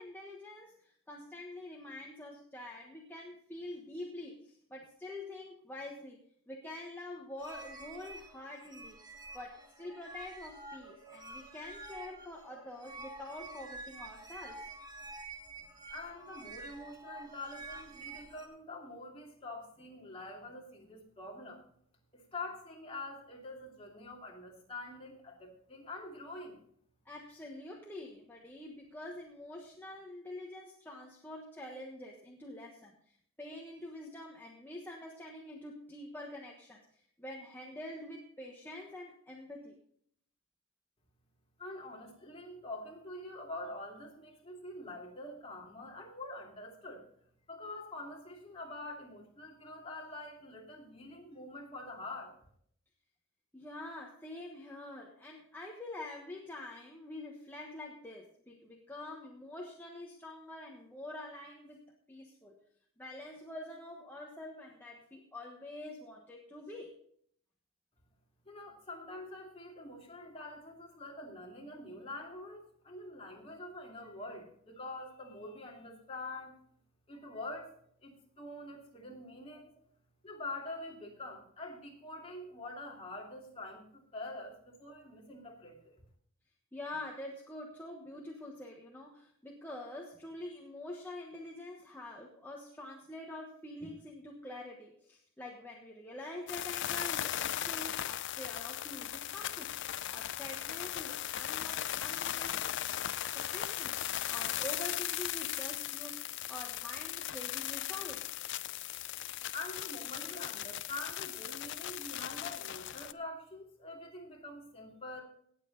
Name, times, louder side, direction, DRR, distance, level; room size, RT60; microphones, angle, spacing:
voice 1, 0.0-6.2 6.5-9.0 9.3-14.7 27.0-39.8 53.5-61.8 62.1-62.6 63.0-67.0 86.7-99.7 100.1-102.7 103.0-104.0 104.3-106.2 106.5-108.3, left 1 dB, 10° left, -2 dB, 1.3 m, -46 dB
sound 1, 7.4-18.5, right 2 dB, 20° right, 1.5 m, -49 dB
voice 2, 15.9-21.6 22.1-26.6 41.6-47.0 47.5-52.3 68.5-76.5 77.1-77.7 78.0-79.7 80.2-86.0 109.5-115.2, left 2 dB, 25° left, -1 dB, 2.6 m, -45 dB
sound 2, 96.5-113.1, left 12 dB, 55° left, 0.5 m, -38 dB
18.0 x 7.8 x 4.0 m, 0.65 s
head